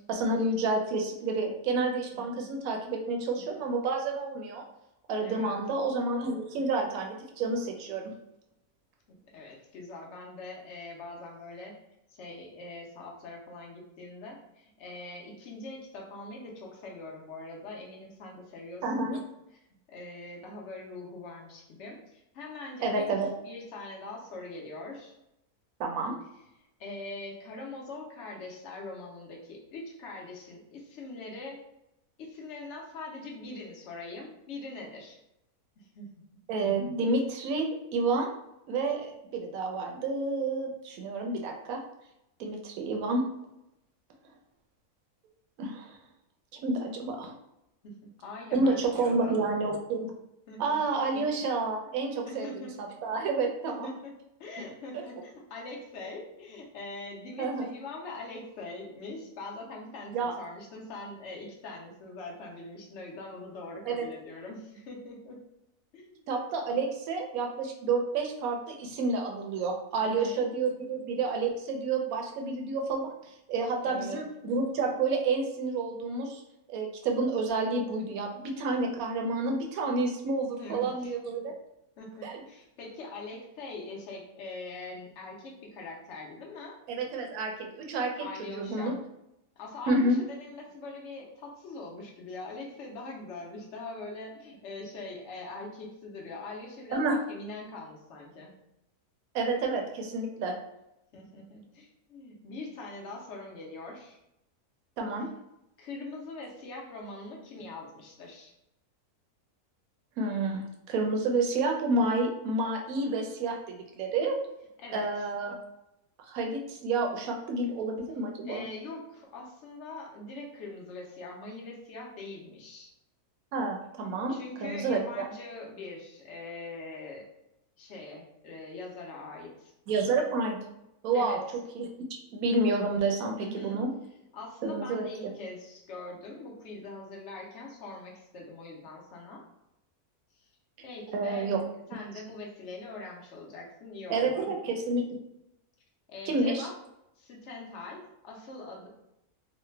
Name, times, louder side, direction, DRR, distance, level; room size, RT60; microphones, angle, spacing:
voice 1, 0.1-4.6 5.1-8.1 18.8-19.2 22.8-23.3 25.8-26.1 36.5-38.3 38.7-41.8 42.4-43.2 45.6-46.0 46.5-47.3 48.5-50.1 50.6-53.9 54.9-55.0 57.4-57.7 60.1-60.3 63.9-64.1 66.3-73.1 73.5-76.4 76.7-81.5 82.2-82.4 86.9-88.1 88.4-89.0 89.9-90.2 96.9-97.2 99.3-100.5 105.0-105.3 110.2-114.4 114.9-115.6 116.2-118.6 123.5-125.3 129.9-130.6 131.0-133.9 134.6-135.1 141.1-141.6 144.1-145.1 146.3-146.7, right 3 dB, 75° right, 2 dB, 1.0 m, -29 dB
voice 2, 2.1-2.5 5.1-5.6 9.3-11.7 12.1-19.2 19.7-23.1 23.4-25.1 26.8-31.6 32.2-35.2 35.8-36.1 47.8-49.4 50.5-51.3 52.3-52.7 53.7-54.1 54.4-65.4 65.9-66.2 66.7-66.8 70.0-70.4 73.8-74.2 80.6-81.1 82.0-86.7 88.2-88.9 89.6-98.5 101.1-104.2 105.8-108.5 114.8-115.3 118.5-122.9 124.3-127.2 127.8-129.7 131.1-131.4 133.4-133.8 134.3-139.4 140.8-141.5 141.9-144.5 146.1-146.7 147.2-148.9, left 2 dB, 55° left, -1 dB, 0.9 m, -43 dB
3.1 x 2.1 x 3.1 m, 0.85 s
omnidirectional pair, 1.6 m